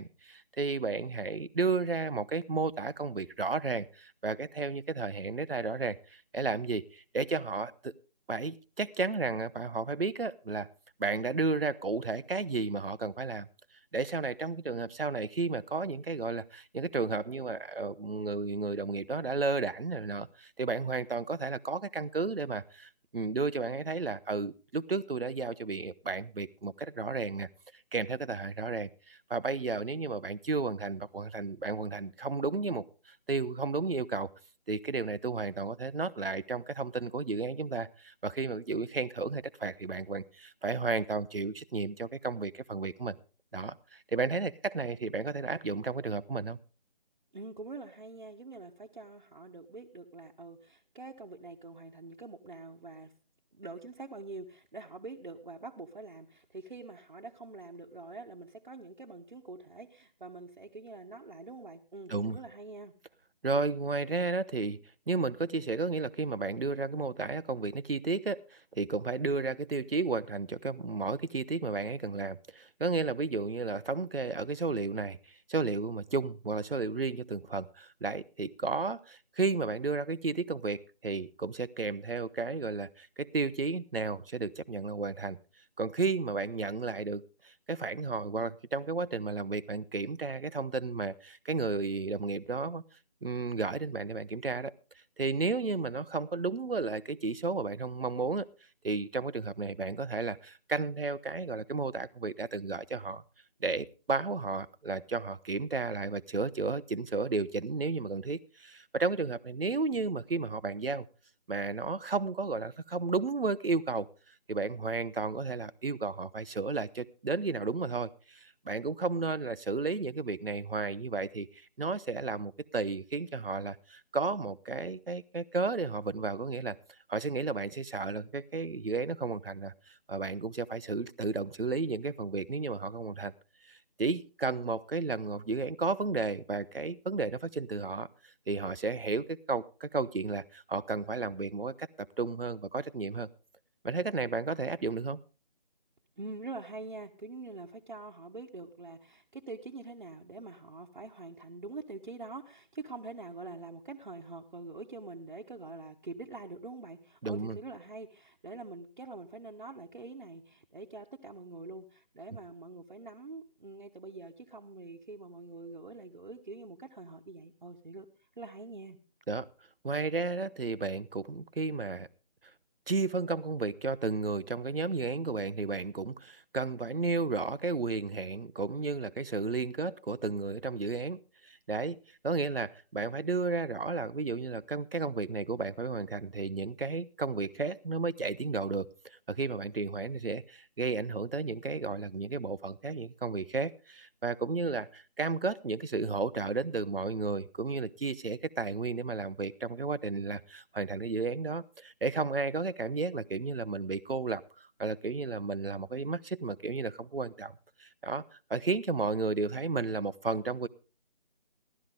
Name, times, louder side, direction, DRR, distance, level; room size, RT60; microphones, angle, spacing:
voice 1, 0.0-7.9 8.3-10.7 11.0-13.5 13.9-27.5 27.9-34.3 34.7-43.2 43.5-46.6 62.1-62.4 63.4-64.8 65.1-85.4 85.8-92.8 93.2-94.7 95.2-98.5 98.8-103.2 103.6-111.1 111.5-114.1 114.5-126.8 127.1-133.3 133.7-138.1 138.5-143.3 143.8-145.2 157.2-157.6 169.3-169.5 169.8-172.1 172.9-182.0 182.2-210.7, right 4 dB, 75° right, 17 dB, 0.9 m, -33 dB
voice 2, 47.3-53.1 53.5-62.9 146.2-168.1 168.4-169.0, right 3 dB, 55° right, 0 dB, 1.4 m, -45 dB
15.0 x 12.5 x 3.8 m, 0.35 s
figure-of-eight pair, 160°, 29 cm